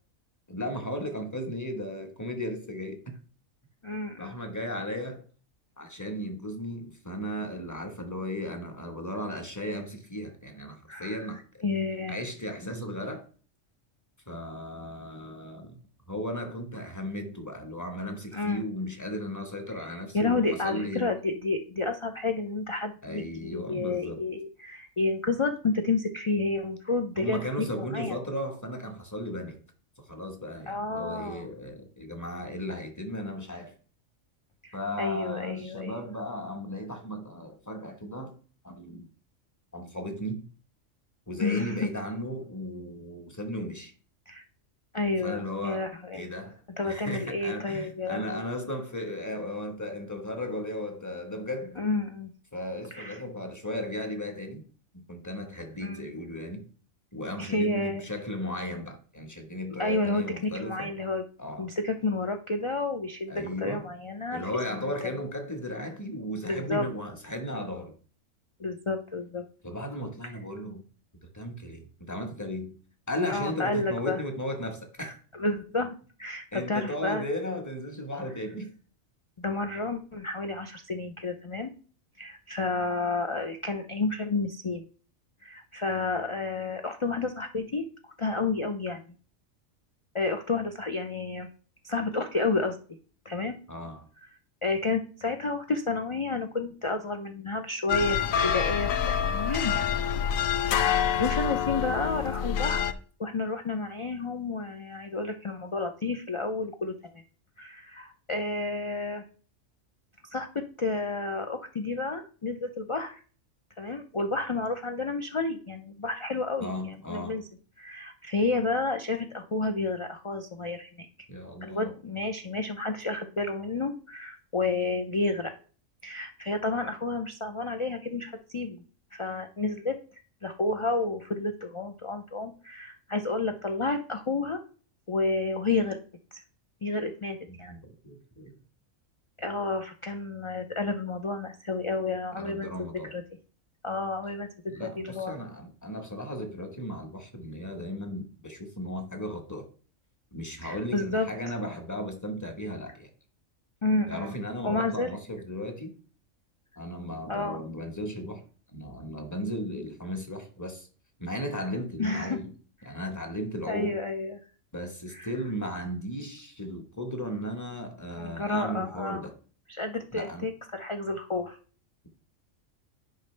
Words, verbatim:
لا، ما هقول لك انقذني ايه، ده كوميديا لسه جاي. امم. فاحمد جاي عليا عشان ينقذني، فانا اللي عارفه اللي هو ايه، انا انا بدور على اشياء امسك فيها، يعني انا حرفيا ياه. عشت احساس الغرق. ف هو انا كنت همدته بقى، اللي هو عمال امسك فيه امم. ومش قادر ان انا اسيطر على يا نفسي، لهوي، دي على وحصل فكرة لي. دي, دي, دي أصعب حاجة، إن أنت حد يجي ايوه بالظبط. ي- ينقذك وأنت تمسك فيه. هي المفروض هما بجد كانوا يبقوا سابوني معايا. فتره، فانا كان حصل لي بانيك، فخلاص بقى يعني اللي هو ايه، آه. آه، يا جماعه ايه اللي هيتم، انا مش عارف. أيوه أيوه فالشباب أيوه. بقى قام لقيت احمد آه، فجاه كده قام قام خابطني وزعقني بعيد عنه وسابني ومشي. فانا اللي أيوه يا هو ايه لهوي. ده؟ طب هتعمل إيه طيب يا انا لهوي؟ انا اصلا في هو انت انت بتهرج ولا ايه، هو انت ده بجد؟ امم. فاسمه ده، طب بعد شويه رجع لي بقى تاني. كنت انا اتهديت زي ما أمم. بيقولوا يعني. وقام شددني ياه. بشكل معين بقى، يعني شدني بطريقه ايوه، اللي هو تانيه التكنيك المعين، مختلفه. اللي هو اه بيمسكك من وراك كده ويشدك بطريقه ايوه، معينه اللي هو بحيث ان يعتبر انت. كانه مكتف دراعاتي وساحبني من بالظبط وساحبني على ظهري. بالظبط بالظبط. فبعد ما طلعنا بقول له انت بتعمل كده ليه؟ انت عملت كده ليه؟ قال لي عشان اه، انت كنت فقال لك هتموتني بقى. وتموت نفسك. بالظبط. طب انت تعرف تقعد بقى، هنا وما تنزلش البحر تاني. ده مرة من حوالي عشر سنين كده، تمام. فكان أيام شم النسيم. فأخت واحدة صاحبتي، أختها قوي قوي يعني. آه، أخت واحدة صح يعني، صاحبة أختي قوي قصدي، تمام. اه آه، كانت ساعتها أختي في ثانوية، أنا كنت أصغر منها بشوية، في ابتدائية. المهم يعني، يوم شم النسيم بقى راحوا البحر، واحنا روحنا معاهم، وعايز اقول لك كان الموضوع لطيف في الاول وكله تمام. آه صاحبة آه اختي دي بقى نزلت البحر، تمام. والبحر معروف عندنا مش غالي يعني، البحر حلو قوي اه يعني، كنا اه بننزل. فهي بقى شافت اخوها بيغرق، اخوها الصغير هناك. يا الواد الله. ماشي ماشي، محدش اخد باله منه، وجه يغرق. فهي طبعا اخوها مش صعبان عليها، اكيد مش هتسيبه. فنزلت لاخوها وفضلت تعوم تعوم تعوم. عايز اقول لك طلعت اخوها، و- وهي غرقت. هي غرقت ماتت يعني. اه، فكان قلب الموضوع مأساوي قوي، عمري قلب ما انسى دراما الذكرى طبعا. دي. اه، عمري ما انسى الذكرى لا دي اللي بصي، هو. انا انا بصراحه ذكرياتي مع البحر ان هي دايما بشوف ان هو حاجه غداره. مش هقول لك ان حاجه انا بالظبط. بحبها وبستمتع بيها، لا يعني. تعرفي امم. ان انا لما ومع بطلع ذلك. مصيف دلوقتي انا ما, ب... اه. ما بنزلش البحر، انا انا بنزل الحمام السباحه بس، مع اني اتعلمت ان انا اعوم، يعني انا اتعلمت العوم. ايوه ايوه. بس ستيل ما عنديش القدره ان انا آه، اعمل جراءة، الحوار اه. ده. مش قادر ت- لا أنا تكسر حاجز الخوف.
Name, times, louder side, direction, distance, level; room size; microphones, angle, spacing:
voice 1, 0.5-3.2 4.2-5.2 5.8-11.6 12.1-13.2 14.3-15.8 16.1-21.1 23.0-24.2 27.2-29.6 30.1-33.7 34.7-38.4 38.6-39.1 39.7-40.4 41.3-43.9 45.2-51.8 52.5-54.6 54.9-56.6 57.1-60.9 61.4-61.7 63.3-63.9 64.3-67.9 69.6-70.8 71.3-72.8 73.1-75.2 76.5-78.7 93.7-94.1 116.6-117.4 121.3-121.9 137.7-138.5 142.3-143.1 144.7-149.7 150.3-153.1 154.1-155.9 156.8-158.4 158.7-160.9 161.2-162.5 162.8-164.0 164.7-169.3 170.1-170.5, left 1 dB, 15° left, 1.1 m, -35 dB
voice 2, 3.8-4.3 10.9-11.3 11.6-12.2 18.3-18.6 20.1-28.1 30.7-31.5 34.6-35.9 41.4-41.8 44.3-44.4 44.9-46.2 46.8-48.4 51.8-52.3 52.9-53.2 55.8-56.1 57.4-58.0 59.8-61.2 61.6-64.4 66.4-66.9 68.6-69.4 70.2-70.3 73.3-74.2 75.4-77.2 79.4-81.7 82.2-84.8 85.4-87.8 88.2-89.0 90.1-91.5 91.8-92.7 93.3-93.6 94.6-99.9 100.7-102.9 103.2-107.2 107.6-109.2 110.3-113.2 113.8-117.4 117.8-121.1 121.6-125.5 126.0-128.8 129.1-130.0 130.4-134.6 135.1-136.0 136.3-136.4 136.8-137.8 139.4-143.2 143.8-145.3 150.6-151.3 153.8-154.4 154.6-155.2 157.3-157.6 162.0-162.4 163.7-164.4 165.1-165.3 168.2-169.2 169.7-171.6, left 3 dB, 40° left, 0.4 m, -30 dB
sound 1, 97.9-102.9, left 8 dB, 90° left, 1.1 m, -27 dB
10.5 x 5.3 x 3.3 m
omnidirectional pair, 1.4 m